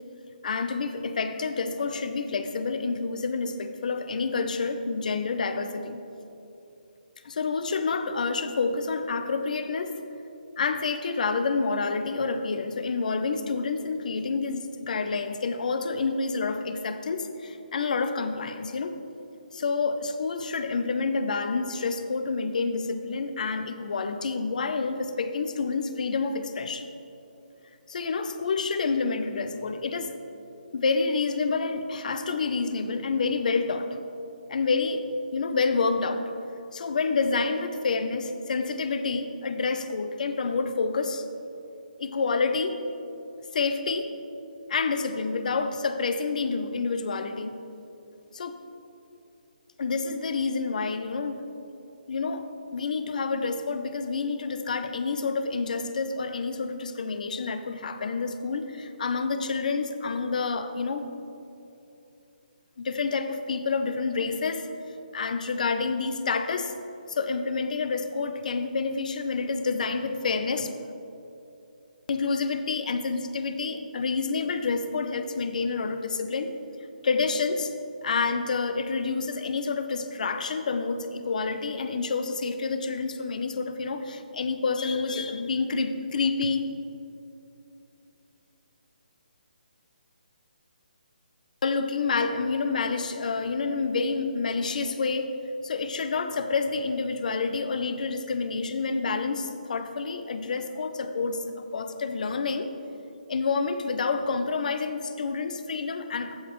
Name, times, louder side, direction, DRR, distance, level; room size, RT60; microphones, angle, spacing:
voice 1, 0.4-6.0 7.2-10.0 10.6-19.0 19.5-26.9 27.9-30.2 30.7-34.0 34.5-35.1 35.3-36.3 36.7-41.2 42.0-42.8 43.5-44.1 44.7-47.6 48.3-48.6 49.8-51.5 52.1-61.1 62.8-64.7 65.1-66.7 67.1-70.7 72.1-76.6 77.0-77.7 78.0-86.7 91.6-95.4 95.6-102.7 103.3-106.4, left 4 dB, 55° left, 9 dB, 0.7 m, -28 dB
14.5 x 7.9 x 3.1 m, 2.8 s
figure-of-eight pair, 150°, 5 cm